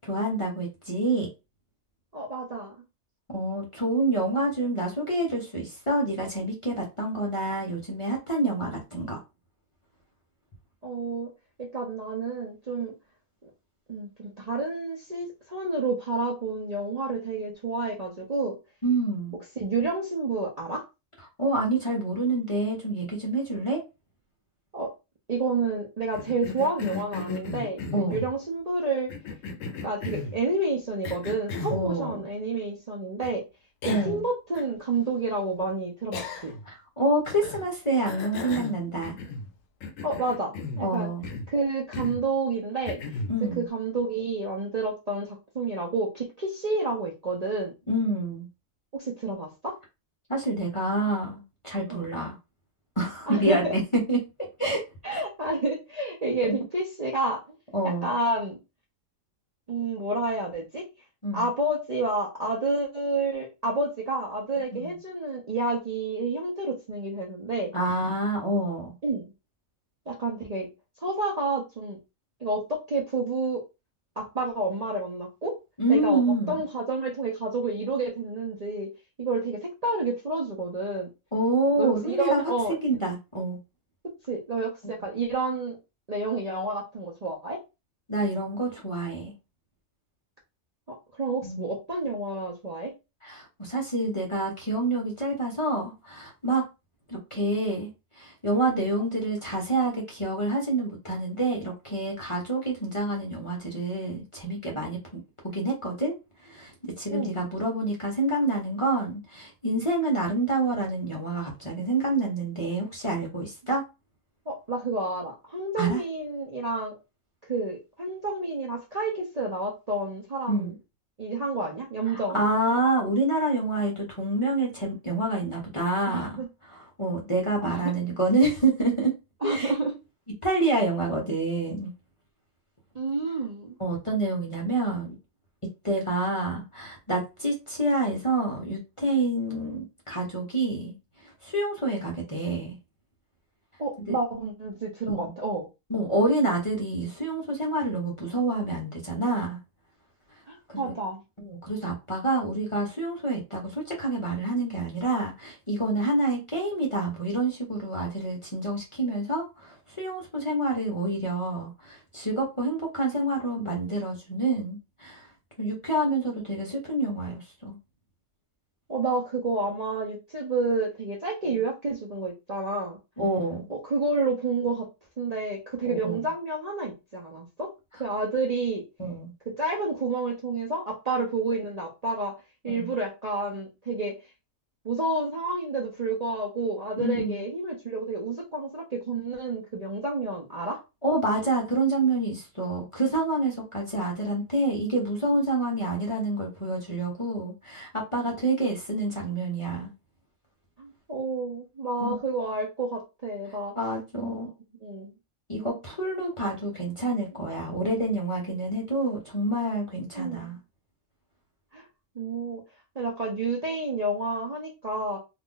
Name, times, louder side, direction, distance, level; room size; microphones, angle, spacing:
voice 1, 0.0-1.3 3.3-9.2 18.8-19.4 21.4-23.8 27.9-28.2 31.7-32.2 33.9-34.2 36.7-39.2 40.8-41.3 43.3-43.6 47.9-48.5 50.3-52.4 53.0-54.2 54.6-54.8 55.1-55.2 56.4-56.5 57.7-58.1 61.2-61.5 64.7-65.0 67.7-68.9 75.8-76.6 81.3-82.4 82.8-83.6 84.8-84.9 88.1-89.3 91.4-91.7 93.2-96.6 97.1-97.9 98.2-105.2 105.5-106.1 106.4-113.8 115.8-116.0 120.5-120.7 122.1-126.3 126.7-129.1 129.4-129.7 130.4-131.9 133.8-135.2 135.8-140.9 141.4-142.8 144.1-144.2 145.1-145.3 145.9-149.6 150.7-150.9 151.4-165.3 165.6-167.8 171.5-171.6 173.2-173.7 175.8-176.3 179.0-179.3 182.7-182.9 187.0-187.4 191.0-199.9 202.0-202.2 203.8-204.5 205.5-210.6, right 2 dB, 30° left, 0.8 m, -27 dB
voice 2, 2.1-2.8 10.8-11.3 11.6-12.9 13.4-13.5 13.9-18.6 19.6-20.8 24.7-24.9 25.3-29.1 29.8-33.4 33.8-36.5 40.0-41.1 41.5-43.0 43.4-47.7 48.9-49.8 51.9-52.1 53.3-53.8 55.0-57.4 57.8-58.6 59.7-60.9 61.3-67.7 69.0-69.3 70.1-70.7 71.0-72.0 72.4-73.7 74.2-75.6 75.9-76.2 76.5-78.9 79.2-81.1 81.8-83.0 84.0-85.8 86.1-87.6 90.9-92.9 107.1-107.3 114.5-117.0 117.4-120.7 121.2-122.4 126.1-126.5 127.6-128.0 129.4-130.0 132.9-133.8 143.8-145.7 150.5-151.2 168.9-173.0 173.7-174.9 175.2-177.7 178.0-178.8 179.5-182.4 182.6-184.2 184.8-190.8 200.8-203.8 204.2-204.4 204.8-205.1 210.1-210.5 211.7-211.9 212.1-212.6 213.0-215.2, right 3 dB, 40° right, 0.6 m, -29 dB
Cough, 26.1-28.3 29.1-30.4 31.0-31.8 33.2-33.3 33.8-34.2 34.6-34.7 36.1-36.7 37.2-37.6 38.1-39.5 39.8-40.9 41.2-41.5 41.9-42.2 42.9-43.3, left 4 dB, 80° left, 1.1 m, -35 dB
2.5 x 2.5 x 3.6 m
omnidirectional pair, 1.4 m